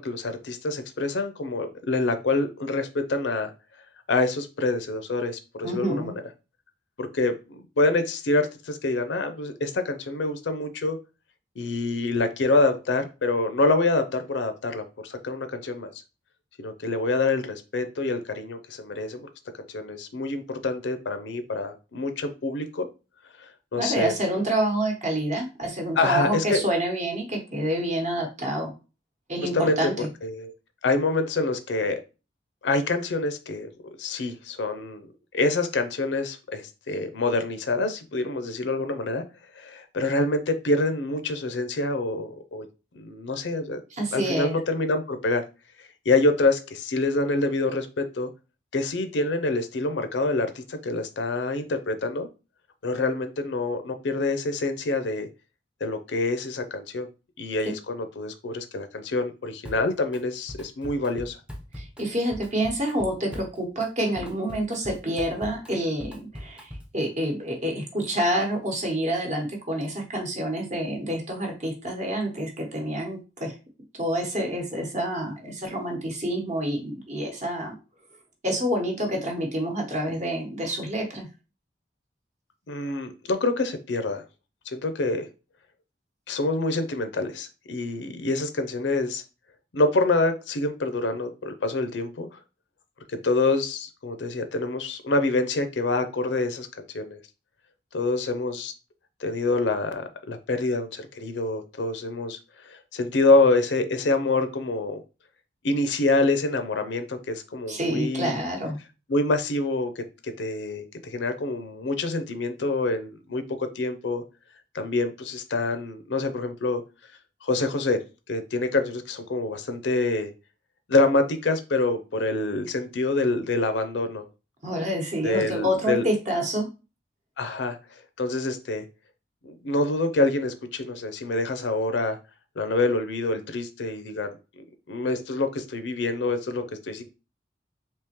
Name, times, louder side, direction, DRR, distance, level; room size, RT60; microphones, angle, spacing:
voice 1, 0.0-3.5 4.1-6.2 7.0-11.0 11.6-15.9 16.6-19.3 19.7-22.9 23.4-24.1 26.0-26.6 29.4-29.9 30.2-30.5 30.8-32.0 32.6-33.7 34.0-35.1 35.3-39.2 39.5-42.7 42.9-43.8 44.1-45.4 46.1-48.3 48.7-52.3 52.8-55.3 55.8-57.1 57.4-61.4 82.7-84.2 84.7-85.3 86.3-89.2 89.7-92.4 93.1-97.2 97.9-98.7 99.2-102.4 102.6-105.0 105.6-108.4 109.1-114.2 114.7-116.8 117.4-118.0 118.3-120.3 120.9-124.2 125.2-126.0 127.4-128.8 129.4-132.2 132.6-134.3 134.9-137.0, left 2 dB, 75° left, 9 dB, 0.5 m, -26 dB
voice 2, 5.6-6.1 23.8-28.7 29.3-30.1 43.9-44.6 61.7-73.6 74.0-77.8 78.4-81.3 107.7-108.8 124.6-126.7, right 1 dB, 40° right, 2 dB, 1.0 m, -28 dB
Drum kit, 59.6-60.2 60.5-67.0, equal, 5° right, 0.5 m, -41 dB
3.6 x 2.9 x 2.9 m, 0.30 s
head